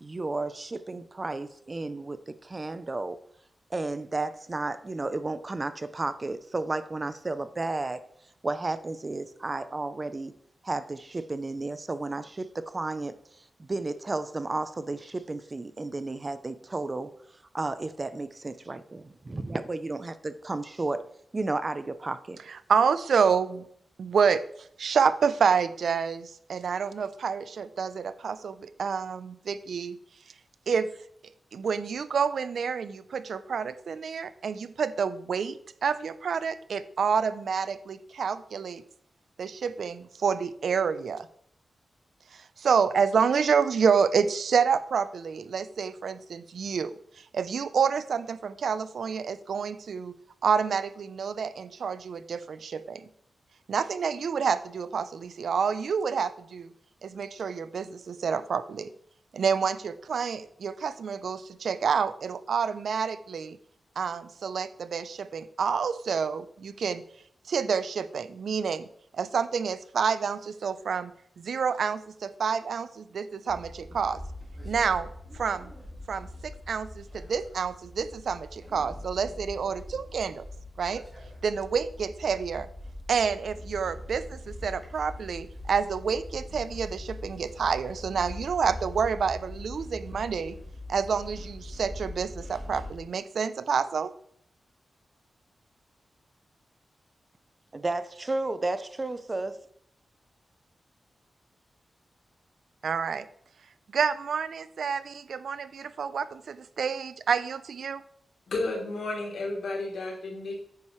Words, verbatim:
your shipping price in with the candle, and that's not, you know, it won't come out your pocket. So like when I sell a bag, what happens is I already have the shipping in there. So when I ship the client, then it tells them also their shipping fee, and then they have their total, uh, if that makes sense right there. That way you don't have to come short, you know, out of your pocket. Also, what Shopify does, and I don't know if Pirate Ship does it, Apostle um, Vicky, if when you go in there and you put your products in there and you put the weight of your product, it automatically calculates the shipping for the area. So as long as your your it's set up properly, let's say for instance you, if you order something from California, it's going to automatically know that and charge you a different shipping. Nothing that you would have to do, Apostle Alicia. All you would have to do is make sure your business is set up properly. And then once your client, your customer goes to check out, it'll automatically um, select the best shipping. Also, you can tether shipping, meaning if something is five ounces, so from zero ounces to five ounces, this is how much it costs. Now, from from six ounces to this ounces, this is how much it costs. So let's say they order two candles, right? Then the weight gets heavier. And if your business is set up properly, as the weight gets heavier, the shipping gets higher. So now you don't have to worry about ever losing money as long as you set your business up properly. Make sense, Apostle? That's true. That's true, sis. All right. Good morning, Savvy. Good morning, beautiful. Welcome to the stage. I yield to you. Good morning, everybody. Doctor Nick.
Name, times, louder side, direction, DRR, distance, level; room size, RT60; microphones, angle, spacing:
voice 1, 0.0-3.2 3.7-8.0 8.4-10.3 10.6-13.1 13.6-17.1 17.5-21.0 21.3-22.4 97.7-99.6, right 2 dB, 30° right, 12 dB, 0.6 m, -32 dB
voice 2, 22.5-23.6 24.0-24.4 24.8-30.0 30.7-30.9 31.5-38.8 39.4-41.3 42.3-46.9 47.3-50.1 50.4-53.1 53.7-56.7 57.0-58.9 59.3-63.6 64.0-67.0 67.5-68.9 69.1-71.1 71.4-74.2 74.7-75.1 75.3-75.7 76.1-80.4 80.8-81.0 81.4-82.7 83.1-90.6 90.9-94.1 102.8-103.3 103.9-108.0, right 6 dB, 75° right, 14 dB, 0.5 m, -28 dB
sound 1, 73.5-93.0, left 1 dB, 5° right, 3.5 m, -42 dB
voice 3, 108.5-110.6, left 2 dB, 85° left, -2 dB, 3.2 m, -32 dB
9.3 x 8.7 x 3.2 m, 0.68 s
wide cardioid pair, 125°, 0 cm